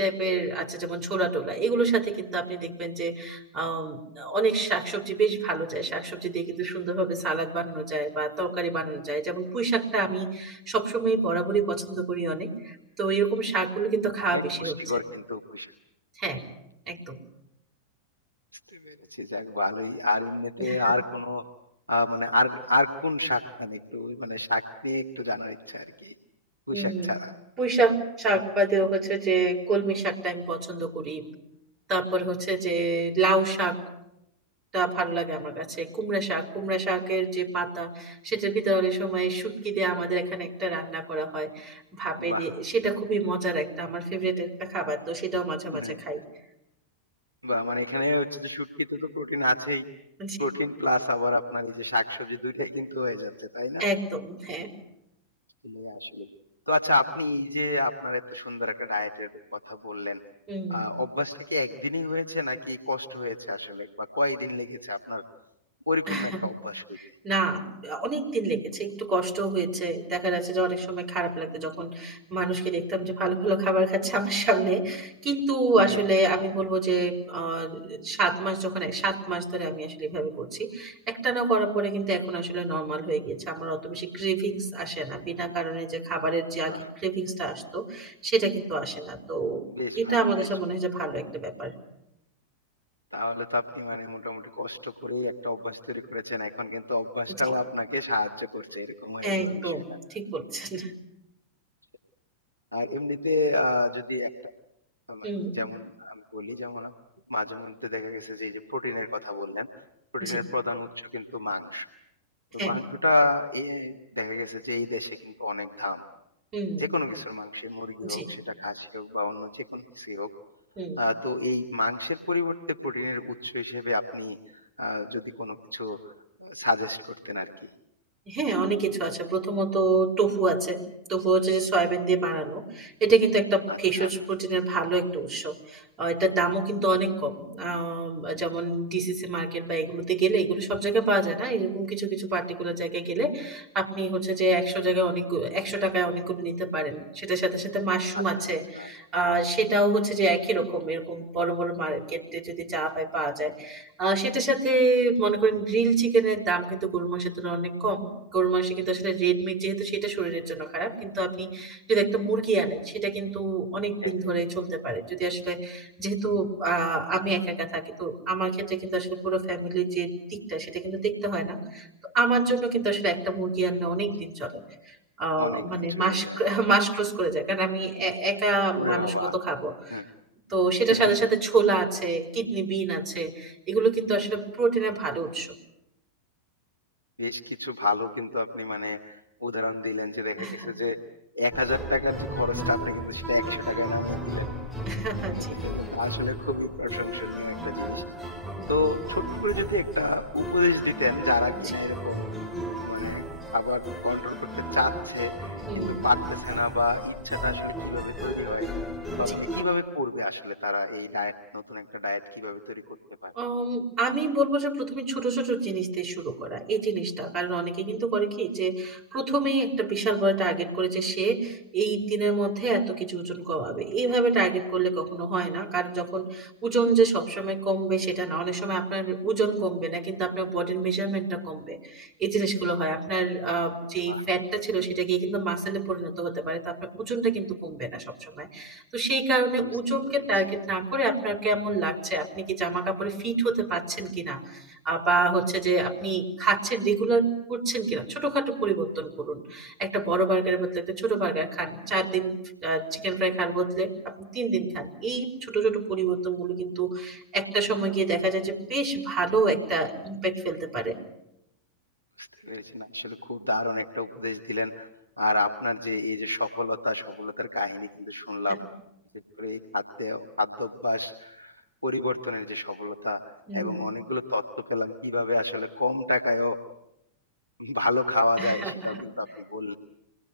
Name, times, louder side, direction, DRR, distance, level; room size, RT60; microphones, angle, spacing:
voice 1, 0.0-14.8 16.2-16.4 16.9-17.2 20.6-20.8 26.7-27.1 27.6-31.3 31.9-33.8 34.7-46.2 50.2-50.4 53.8-54.7 60.5-60.8 66.1-66.4 67.0-89.7 90.0-91.7 97.3-97.4 99.2-100.9 105.2-105.5 110.2-110.4 112.6-112.7 116.5-116.8 118.0-118.3 120.8-121.0 128.3-130.8 131.1-180.0 180.5-185.6 190.4-190.7 194.8-195.6 198.6-198.7 205.7-206.0 209.2-209.4 213.4-247.2 247.5-252.4 252.6-261.0 273.5-273.8 278.4-279.0, right 3 dB, 30° right, 1 dB, 5.4 m, -27 dB
voice 2, 14.2-15.7 18.7-21.4 21.9-26.1 26.7-27.3 42.2-42.5 45.7-46.0 47.4-49.8 50.4-53.8 55.6-56.3 56.7-60.2 60.7-65.2 65.9-67.0 75.9-76.0 86.7-86.9 89.7-90.5 93.1-99.7 102.7-104.3 105.1-105.3 105.5-106.9 107.3-109.7 110.1-111.9 112.5-116.0 116.8-120.3 121.0-124.4 124.8-126.1 126.4-127.7 133.7-134.1 148.1-148.5 148.7-148.9 164.0-164.2 175.4-176.5 178.7-179.3 179.9-180.0 180.9-181.2 187.2-191.0 191.3-194.5 195.3-198.0 198.7-202.2 202.8-203.2 203.5-208.7 209.2-212.8 213.2-213.3 234.1-234.2 239.6-239.8 240.0-240.4 262.2-264.9 265.2-268.6 269.4-271.5 271.8-276.6 277.6-279.7, left 2 dB, 85° right, 5 dB, 1.6 m, -29 dB
sound 1, 191.5-209.6, equal, ahead, 4.0 m, -35 dB
26.0 x 20.5 x 9.6 m, 0.82 s
figure-of-eight pair, 90°, 0 cm